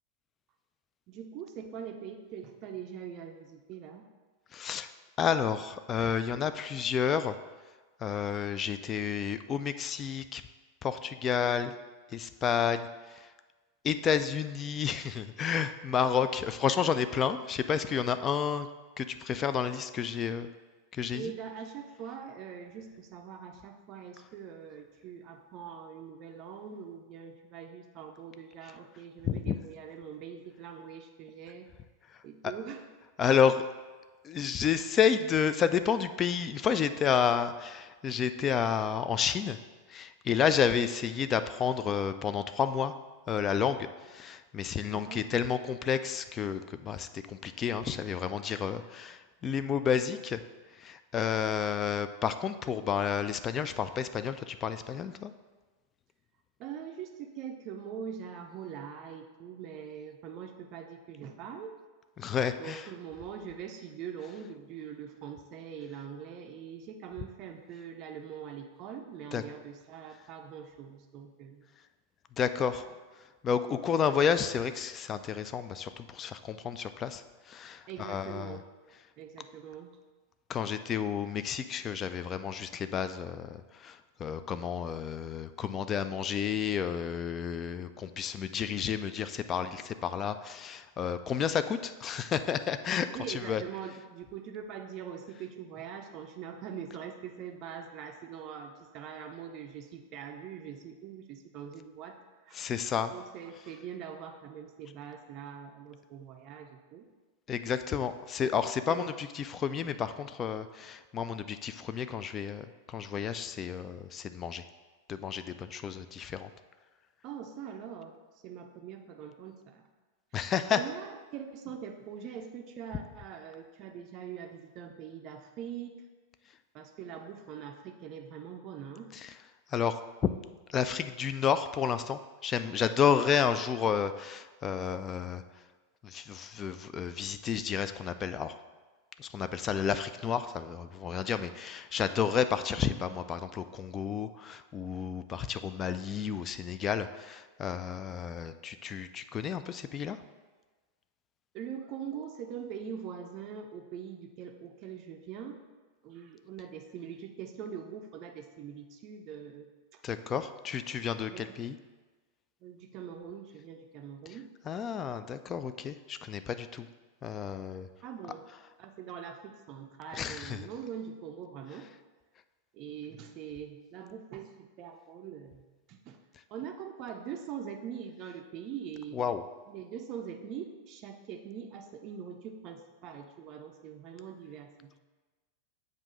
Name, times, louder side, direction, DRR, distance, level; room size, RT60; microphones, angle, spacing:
voice 1, 1.1-4.1 21.1-31.7 32.2-32.9 44.9-45.3 56.6-61.8 62.6-71.6 72.6-72.9 77.9-78.6 79.2-80.0 93.1-102.6 103.1-107.1 108.9-109.1 117.2-119.9 120.3-125.9 126.7-129.1 151.5-155.6 156.0-159.7 159.9-160.0 161.3-161.5 162.6-164.5 168.0-168.4 168.8-171.9 172.7-176.2 176.5-179.2 179.7-185.0, right 8 dB, 40° right, 4 dB, 0.4 m, -43 dB
voice 2, 4.5-4.9 5.2-7.4 8.0-10.4 10.8-11.7 12.1-13.3 13.8-18.7 19.0-20.5 20.9-21.2 29.2-29.5 33.2-33.7 34.2-39.6 39.9-42.9 43.3-50.4 50.8-55.3 62.2-62.9 69.3-69.4 72.4-72.8 73.4-78.6 80.5-93.6 102.5-103.1 107.5-114.6 115.1-116.5 120.3-120.8 129.7-130.0 130.7-135.4 136.0-138.5 139.2-150.2 160.0-161.8 164.7-166.9 167.2-167.9 170.1-170.6 179.1-179.4, left 7 dB, 25° left, 11 dB, 0.3 m, -31 dB
7.4 x 2.6 x 5.0 m, 1.3 s
figure-of-eight pair, 90°, 0 cm